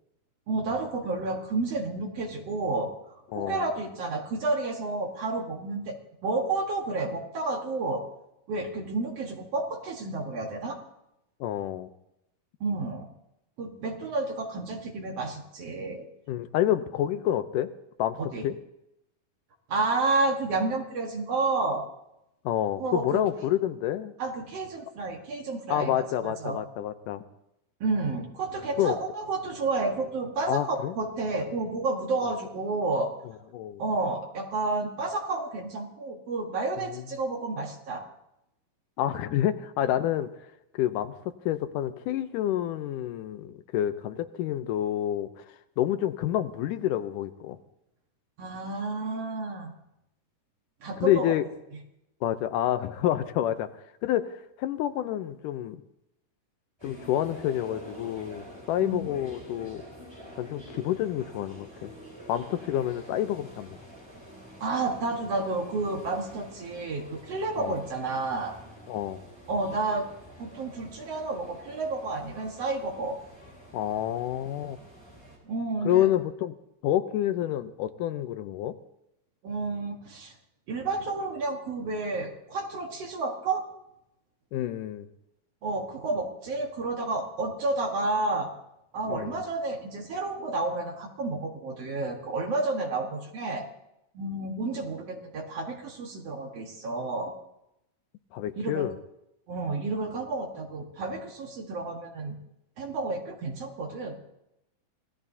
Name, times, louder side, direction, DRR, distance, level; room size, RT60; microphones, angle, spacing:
voice 1, 0.5-8.0 8.5-10.8 12.6-13.1 13.6-16.1 18.2-18.5 19.7-21.9 22.8-23.2 24.2-26.6 27.8-33.1 33.8-38.0 48.4-49.7 50.8-51.3 58.8-59.0 64.6-68.5 69.5-70.1 70.4-73.2 75.5-76.1 79.4-80.3 80.7-83.6 85.6-88.5 88.9-93.6 94.1-97.4 98.5-98.9 99.5-102.4 102.8-104.1, right 3 dB, 55° right, 3 dB, 2.3 m, -30 dB
voice 2, 3.3-3.7 11.4-11.9 16.3-17.7 18.0-18.5 22.5-24.1 25.7-27.2 28.8-29.0 30.5-30.9 33.5-33.8 36.8-37.0 39.0-40.3 40.8-45.4 45.8-47.6 51.0-51.4 52.2-53.7 54.0-55.8 56.8-59.8 60.4-61.9 62.3-63.8 67.6-67.7 68.9-69.2 73.7-74.8 75.8-76.6 76.8-78.8 84.5-85.1 89.1-89.4 98.3-98.9, left 12 dB, 80° left, 10 dB, 2.3 m, -28 dB
sound 1, 56.8-75.4, equal, 5° right, 4.1 m, -47 dB
27.0 x 17.5 x 2.8 m, 0.83 s
omnidirectional pair, 3.8 m